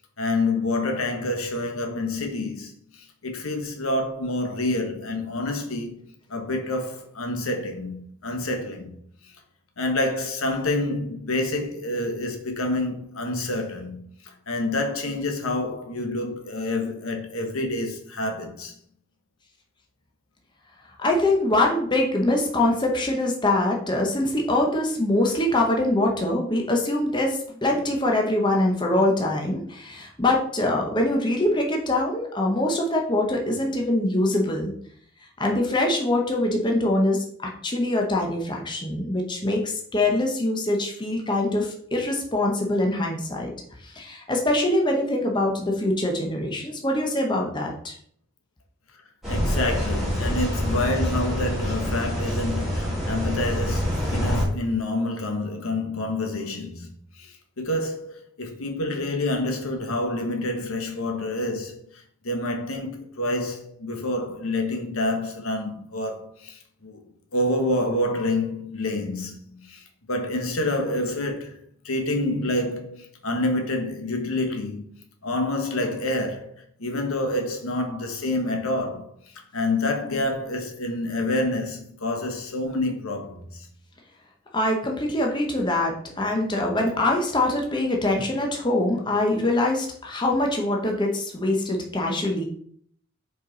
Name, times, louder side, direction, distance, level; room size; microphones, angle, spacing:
voice 1, 0.2-5.9 6.3-8.9 9.2-9.3 9.8-18.7 49.3-56.9 57.1-61.8 62.2-67.0 67.3-71.6 71.8-74.8 75.2-76.5 76.8-79.1 79.5-83.7, left 2 dB, 85° left, 1.2 m, -28 dB
voice 2, 21.0-34.7 35.4-37.2 37.6-43.5 43.8-48.0 84.5-92.4, left 1 dB, 20° left, 0.8 m, -23 dB
sound 1, 49.2-54.4, equal, ahead, 2.1 m, -26 dB
5.2 x 4.8 x 4.0 m
head